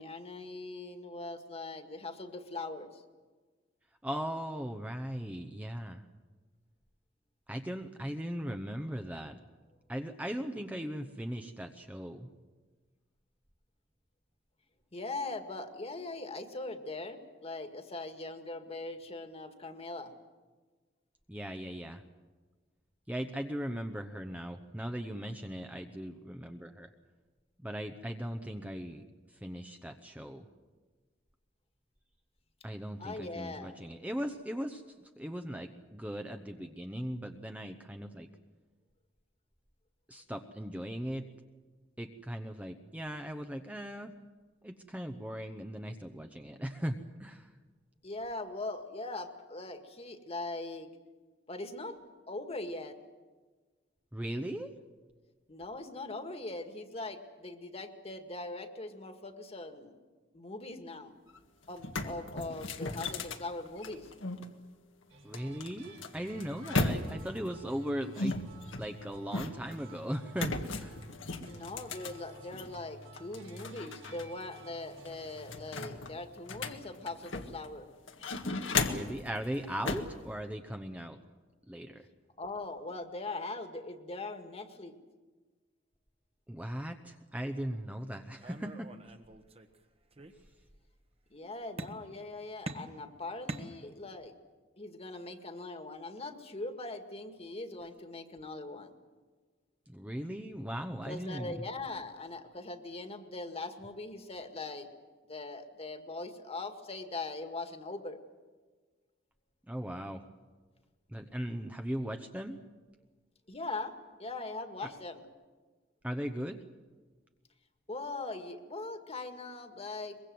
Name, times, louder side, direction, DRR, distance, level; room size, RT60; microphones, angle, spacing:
voice 1, 0.0-3.0 14.9-20.1 33.0-33.8 48.0-50.9 51.5-52.0 52.3-53.0 55.5-60.0 60.3-61.1 61.7-64.1 71.4-77.9 82.4-84.9 91.3-94.3 94.8-98.9 101.1-104.9 105.3-108.2 113.5-115.2 117.9-120.2, left 2 dB, 30° left, 7 dB, 1.9 m, -41 dB
voice 2, 4.0-6.0 7.5-9.4 9.9-12.3 21.3-22.0 23.1-26.9 27.6-29.0 29.4-30.5 32.6-38.3 40.1-41.3 42.0-44.1 44.6-47.5 54.1-54.7 65.2-68.4 68.8-71.1 78.8-81.2 81.7-82.1 86.5-88.9 99.9-101.6 109.7-110.2 111.1-112.6 114.8-114.9 116.0-116.6, equal, 10° right, 6 dB, 0.8 m, -38 dB
sound 1, 61.3-61.4 61.7-64.4 65.3-67.4 68.2-69.8 70.3-72.8 73.2-74.2 74.6-74.7 75.0-77.7 78.1-79.2 79.8-80.2, left 3 dB, 80° left, 1.7 m, -36 dB
sound 2, 65.1-75.9, right 2 dB, 80° right, 4.1 m, -51 dB
sound 3, 88.4-89.8 90.1-90.8 91.8-92.3 92.7-94.3, right 1 dB, 30° right, 1.4 m, -44 dB
23.5 x 21.5 x 7.8 m, 1.4 s
head